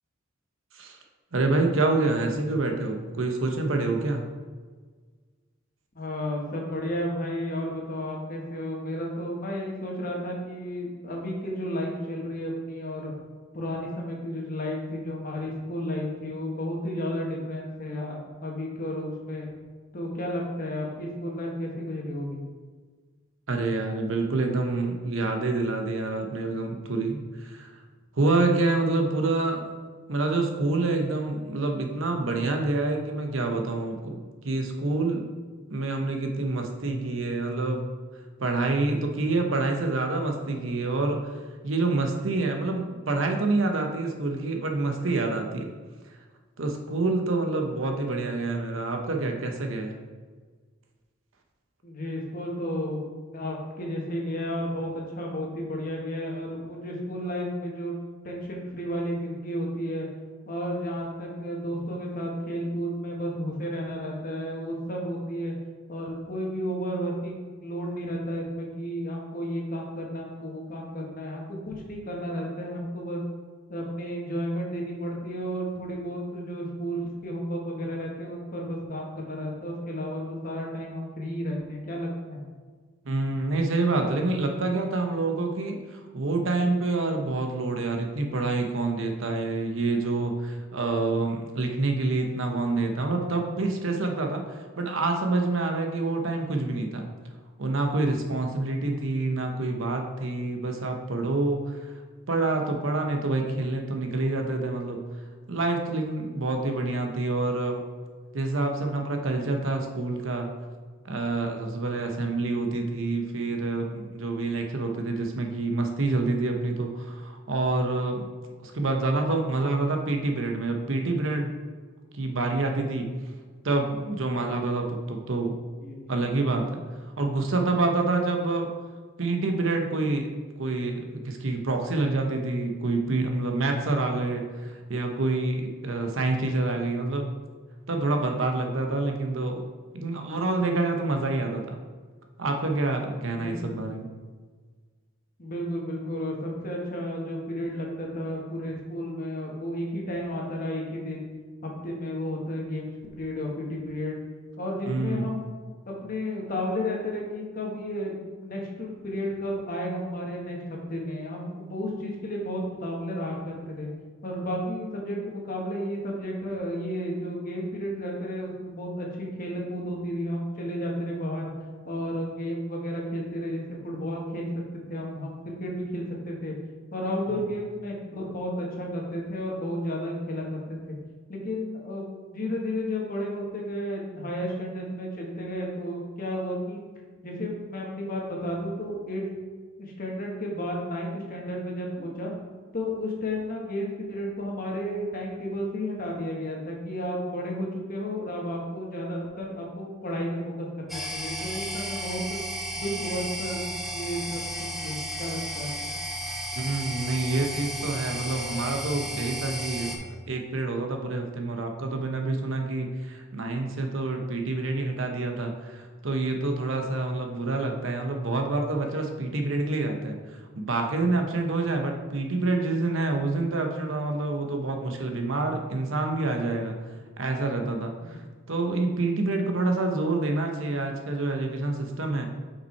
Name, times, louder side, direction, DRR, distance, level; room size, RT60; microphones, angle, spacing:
voice 1, 1.3-4.3 23.5-27.7 28.2-29.7 30.1-34.2 34.4-35.3 35.7-37.8 38.4-41.2 41.6-45.7 46.6-50.0 83.0-94.4 94.8-97.1 97.6-101.9 102.3-105.0 105.5-107.8 108.3-110.5 111.0-118.3 118.6-121.5 122.1-123.1 123.6-125.5 126.1-126.8 127.2-128.7 129.2-130.3 130.6-137.3 137.9-139.6 139.9-141.8 142.4-144.1 154.8-155.4 206.5-210.0 210.3-226.7 227.2-228.2 228.5-232.3, right 2 dB, 75° right, 3 dB, 0.9 m, -27 dB
voice 2, 5.9-13.1 13.5-19.5 19.9-22.4 51.8-58.0 58.2-60.1 60.4-65.5 65.9-73.2 73.7-82.4 125.8-126.1 143.3-143.8 145.4-151.3 151.6-154.2 154.6-155.5 155.9-158.1 158.4-163.9 164.2-171.5 171.8-174.5 174.9-176.5 176.9-181.0 181.3-186.8 187.2-189.2 189.8-192.3 192.7-202.4 202.7-203.6 203.9-205.9 228.0-228.2, equal, 45° left, -1 dB, 1.4 m, -32 dB
sound 1, 200.9-210.0, equal, ahead, 0.9 m, -34 dB
5.8 x 5.5 x 4.5 m, 1.5 s
head